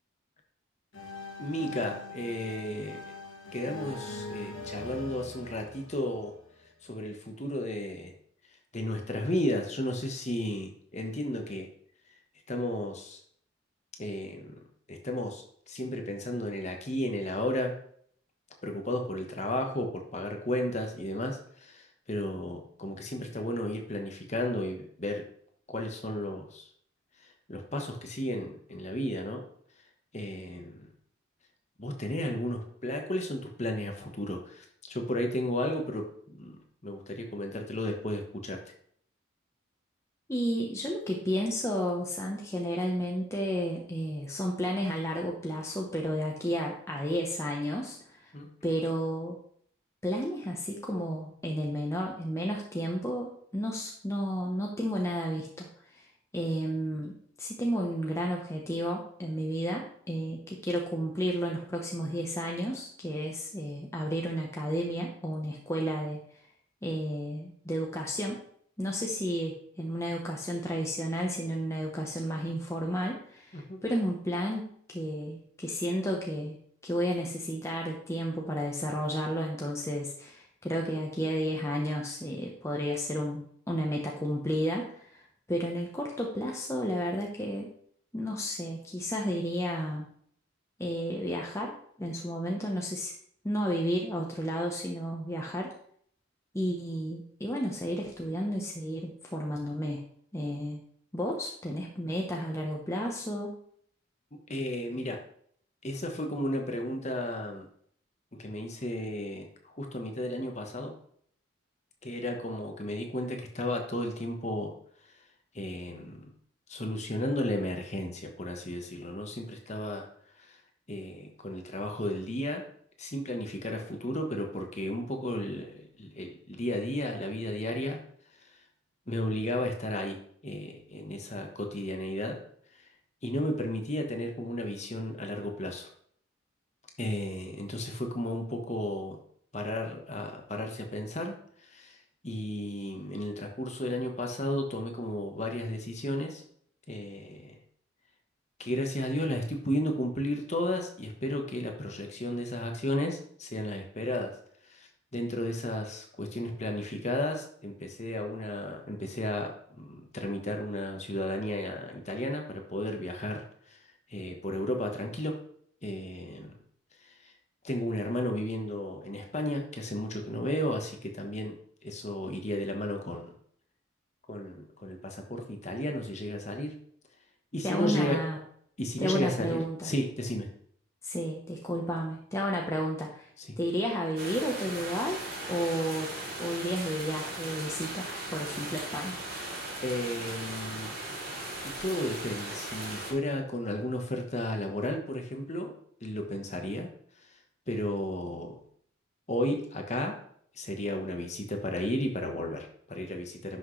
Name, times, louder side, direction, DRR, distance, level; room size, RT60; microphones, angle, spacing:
sound 1, 0.9-6.7, left 3 dB, 75° left, 2.0 m, -42 dB
voice 1, 1.4-3.0 3.5-6.3 6.8-8.1 8.7-11.7 12.5-13.2 14.0-14.6 14.9-17.8 18.6-25.2 25.7-26.7 27.2-29.4 30.1-30.9 31.8-36.6 36.8-38.7 48.3-48.6 73.5-73.8 104.5-105.2 105.8-107.7 108.3-110.9 112.0-114.7 115.5-116.3 116.7-120.1 120.4-120.6 120.9-122.6 123.0-128.0 129.1-130.2 130.4-132.4 133.2-135.9 137.0-139.2 139.5-141.3 141.6-142.0 142.2-146.4 146.9-147.6 148.6-154.4 154.6-163.8 164.1-165.4 165.8-166.6 167.0-167.3 167.6-171.6 171.8-173.3 174.3-176.7 177.5-178.2 178.8-180.5 183.4-183.6 189.8-191.0 191.6-195.7 196.0-196.9 197.3-197.4 197.7-198.6 199.3-200.2 200.6-203.6, left 1 dB, 35° left, 3 dB, 1.2 m, -33 dB
voice 2, 40.3-48.3 48.6-49.4 50.0-56.1 56.3-66.2 66.8-68.4 68.8-76.6 76.8-87.7 88.1-90.1 90.8-91.7 92.0-93.1 93.4-95.7 96.5-100.0 100.3-100.8 101.1-103.5 177.6-178.4 179.0-179.9 181.0-183.3 183.6-185.2 185.5-186.1 186.4-189.2, equal, 15° left, -1 dB, 0.9 m, -32 dB
rainy day in são paulo (brazil), 184.2-193.1, right 1 dB, 50° right, 2.8 m, -38 dB
10.5 x 6.2 x 3.2 m, 0.62 s
head